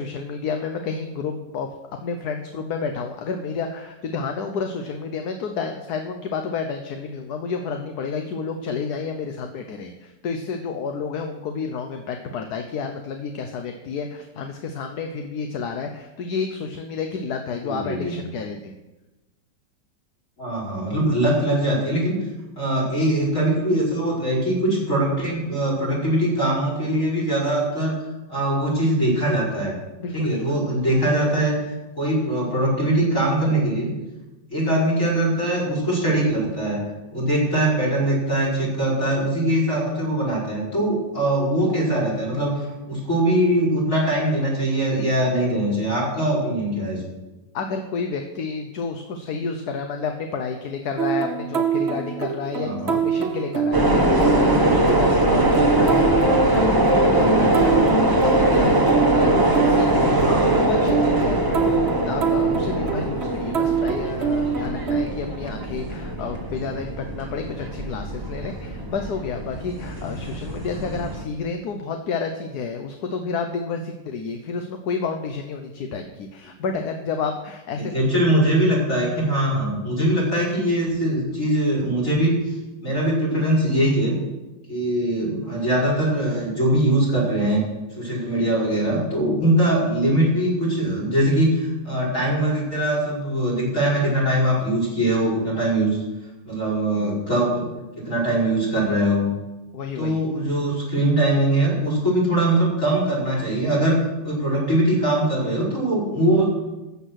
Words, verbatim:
Social media में मैं कहीं ग्रुप ऑफ अपने फ्रेंड्स ग्रुप में बैठा हूँ, अगर मेरा जो ध्यान है वो पूरा सोशल मीडिया में, तो दा- शायद मैं उनकी बातों पर अटेंशन भी नहीं दूंगा, मुझे फर्क नहीं पड़ेगा कि वो लोग चले जाएं या मेरे साथ बैठे रहें। तो इससे जो और लोग हैं उनको भी रॉन्ग इम्पैक्ट पड़ता है कि यार मतलब ये कैसा व्यक्ति है, हम इसके सामने फिर भी ये चला रहा है। तो ये एक सोशल मीडिया की लत है जो आप जी, जी। एडिक्शन कह रहे थे। हाँ, हाँ, मतलब लत लग जाती है लेकिन अ, ए कभी-कभी ऐसा होता है कि कुछ प्रोडक्टिव अ, प्रोडक्टिविटी कामों के लिए भी ज़्यादातर अ, वो चीज़ देखा जाता है, ठीक बिल्कुल है? वो बिल्कुल। देखा जाता है कोई प्रो प्रोडक्टिविटी काम करने के लिए एक आदमी क्या करता है उसको स्टडी करता है, वो देखता है पैटर्न देखता है चेक करता है उसी के हिसाब से वो बनाता है तो अ, वो कैसा रहता है मतलब उसको भी उतना टाइम देना चाहिए या नहीं देना चाहिए आपका ओपिनियन क्या है इसमें? अगर कोई व्यक्ति जो उसको सही यूज कर रहा है, मतलब अपनी पढ़ाई के लिए कर रहा है, अपने जॉब के रिगार्डिंग कर रहा है या हाँ, हाँ। इन्फॉर्मेशन के लिए कर रहा है, तो उसको वैसे तो अच्छी चीज है। अगर वो यूज करने के लिए यूज कर रहा है किसी चीज को, तो वो अच्छी चीज है। तो आप उसे मिनिमाइज यूज करिए, बस ट्राई ध्यान रखना है कि अपनी आंखें अ, पे ज़्यादा इम्पेक्ट ना पड़े, कुछ अच्छी क्लासेस ले लें, बस हो गया। बाकी सोशल मीडिया से अगर आप सीख रहे हैं तो बहुत प्यारा चीज़ है, उसको तो फिर आप दिन भर सीखते रहिए, फिर उसमें कोई बाउंडेशन नहीं होनी चाहिए टाइम की। बट अगर जब आप ऐसे एक्चुअली मुझे भी लगता है कि हाँ हाँ मुझे भी लगता है कि ये चीज मुझे भी मेरा भी प्रेफरेंस यही है कि ज्यादातर जो भी यूज कर रहे हैं सोशल मीडिया वगैरह तो उनका लिमिट भी कुछ जैसे कि टाइम वगैरह सब दिखता है ना कितना टाइम आप यूज किए हो कितना टाइम यूज मतलब अ, कब कितना टाइम यूज कर रहे हो वही तो वही जो स्क्रीन टाइमिंग है उसको भी थोड़ा मतलब कम करना चाहिए अगर कोई प्रोडक्टिविटी काम कर रहे हो तो वो वो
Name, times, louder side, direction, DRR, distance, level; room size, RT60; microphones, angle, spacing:
voice 1, 0.0-1.7 2.0-18.7 30.0-30.6 47.5-77.9 99.7-100.2, left 5 dB, 65° left, 5 dB, 1.3 m, -30 dB
voice 2, 17.6-18.2 20.4-22.2 22.6-27.9 28.3-29.8 30.1-31.6 32.0-33.9 34.5-36.8 37.1-47.0 52.5-53.0 55.7-56.0 60.0-60.5 77.8-82.6 82.8-84.1 84.7-87.6 88.0-96.0 96.5-97.6 98.0-99.3 100.0-104.0 104.2-106.6, right 1 dB, 45° left, -3 dB, 5.7 m, -22 dB
sound 1, 51.0-65.1, right 5 dB, 40° right, 1.3 m, -25 dB
sound 2, 53.7-71.2, right 1 dB, 15° right, 1.0 m, -21 dB
14.0 x 8.3 x 6.4 m, 1.1 s
omnidirectional pair, 2.0 m